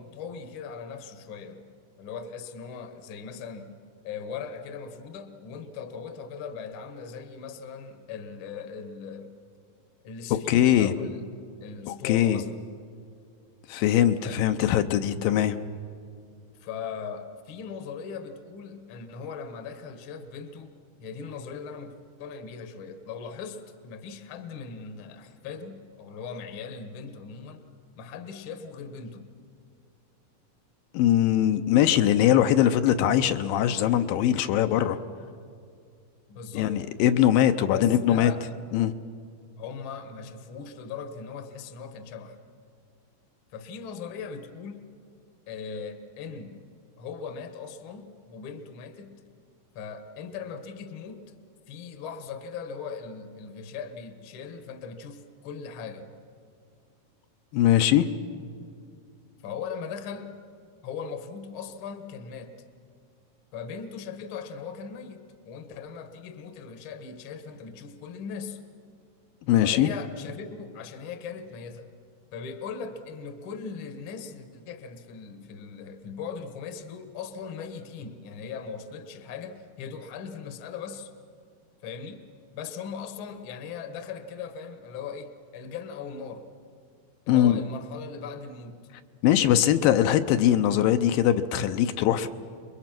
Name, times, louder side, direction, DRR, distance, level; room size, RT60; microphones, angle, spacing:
voice 1, 0.0-1.6 2.0-3.8 4.0-9.3 10.0-12.6 14.1-14.4 16.6-20.7 21.0-27.6 28.0-29.3 36.3-36.8 37.7-38.4 39.6-42.4 43.5-44.8 45.5-46.6 47.0-49.2 49.7-51.2 51.7-56.1 59.4-60.4 60.8-62.5 63.5-68.6 69.6-71.9 72.3-81.1 81.8-82.3 82.5-86.5 87.3-88.9, left 6 dB, 55° left, 8 dB, 1.5 m, -39 dB
voice 2, 10.5-10.9 11.9-12.4 13.7-15.6 30.9-35.0 36.5-38.3 38.7-38.9 57.5-58.1 69.5-69.9 87.3-87.6 89.2-92.3, left 11 dB, 80° left, 9 dB, 2.4 m, -21 dB
28.0 x 22.5 x 6.0 m, 2.4 s
omnidirectional pair, 4.2 m